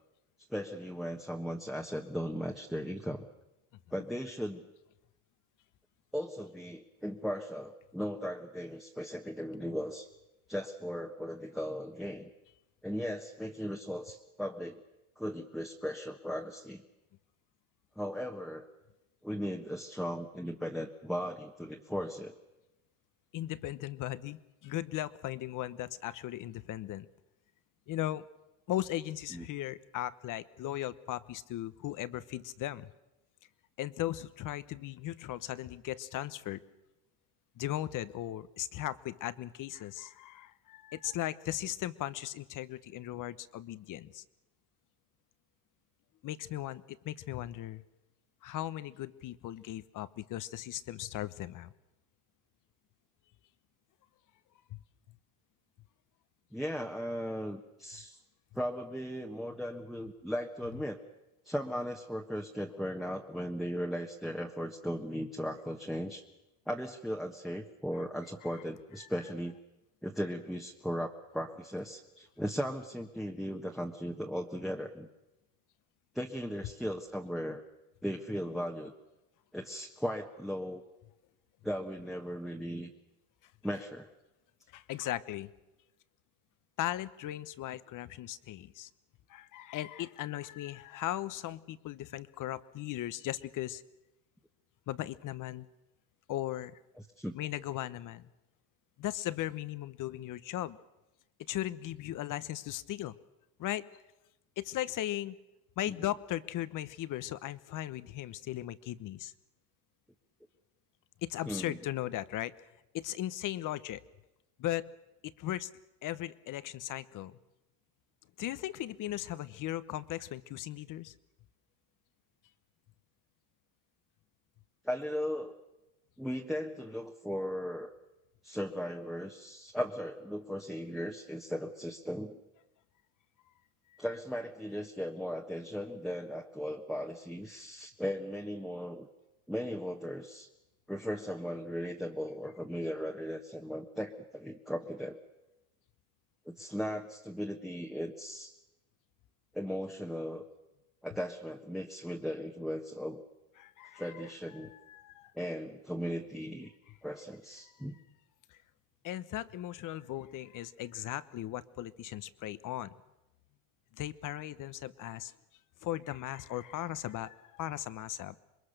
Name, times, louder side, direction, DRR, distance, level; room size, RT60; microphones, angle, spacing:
voice 1, 0.5-3.3 3.9-4.6 6.1-10.1 10.5-12.3 12.8-14.8 15.2-16.8 17.9-18.7 19.2-22.3 29.3-29.5 56.5-58.2 58.5-61.0 61.4-66.2 66.7-69.5 70.0-75.1 76.1-77.6 78.0-78.9 79.5-80.8 81.6-82.9 83.6-84.1 97.2-97.3 105.8-106.0 111.4-111.8 124.8-125.6 126.2-127.9 128.4-132.4 134.0-139.1 139.5-140.5 140.9-145.2 146.4-148.6 149.5-150.4 151.0-153.2 153.9-154.7 155.3-156.7 157.0-158.0, equal, ahead, 1 dB, 1.5 m, -37 dB
voice 2, 23.3-27.1 27.9-28.3 28.7-32.9 33.8-36.6 37.6-44.2 46.2-47.8 48.4-51.7 54.7-54.8 69.0-69.1 84.7-85.5 86.8-88.9 89.3-93.8 94.9-95.7 96.3-96.8 97.3-98.3 99.0-100.8 101.5-103.1 103.6-103.9 104.6-105.4 105.8-109.3 111.2-112.5 112.9-114.0 114.6-114.9 115.2-115.7 116.0-117.4 118.4-121.1 133.9-134.0 153.6-154.0 154.5-155.3 159.0-162.9 163.9-165.3 165.8-168.4, left 14 dB, 50° left, 16 dB, 1.2 m, -37 dB
27.0 x 21.5 x 6.7 m, 0.98 s
supercardioid pair, 110°, 40 cm